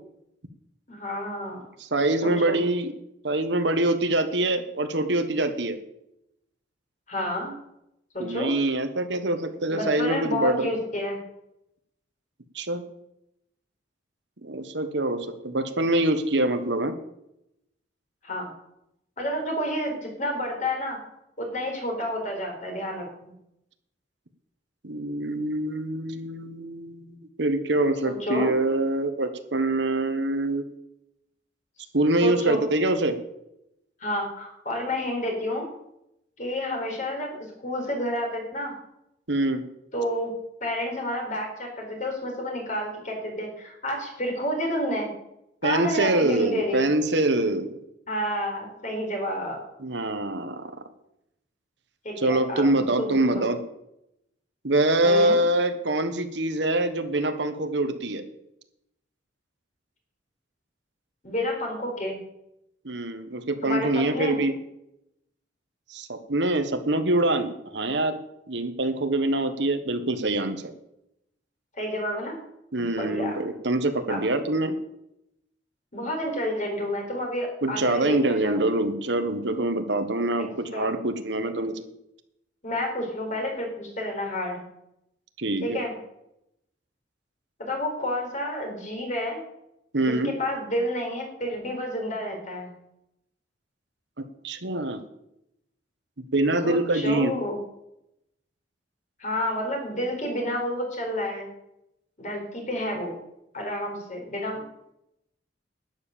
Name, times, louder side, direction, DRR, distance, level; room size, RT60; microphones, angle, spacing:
voice 1, 0.9-1.6 2.2-2.6 7.1-7.5 8.1-8.5 9.7-11.2 18.2-18.5 19.2-21.0 21.4-23.4 28.0-28.5 32.2-32.6 34.0-35.7 36.4-37.4 37.6-38.7 39.9-40.3 40.6-45.1 45.6-46.8 48.1-49.6 52.0-52.7 53.0-53.4 55.0-55.4 61.2-62.2 63.6-64.4 71.7-72.4 72.7-73.4 74.1-74.2 75.9-78.6 80.7-80.9 82.6-84.7 85.6-85.9 87.6-89.4 90.0-92.7 96.6-97.6 99.2-101.5 102.2-103.2 103.5-104.6, left 1 dB, 40° left, 1 dB, 4.4 m, -30 dB
voice 2, 1.9-2.9 3.2-5.8 8.2-10.7 12.5-12.8 14.4-17.0 24.8-30.6 31.9-33.2 39.3-39.6 45.6-47.8 49.8-50.7 52.2-53.6 54.6-58.2 62.8-64.5 65.9-68.2 68.5-70.7 72.7-74.7 77.6-81.9 85.4-85.8 89.9-90.3 94.4-95.0 96.3-97.3, right 2 dB, 70° right, 8 dB, 1.4 m, -25 dB
12.0 x 9.6 x 7.1 m, 0.82 s
head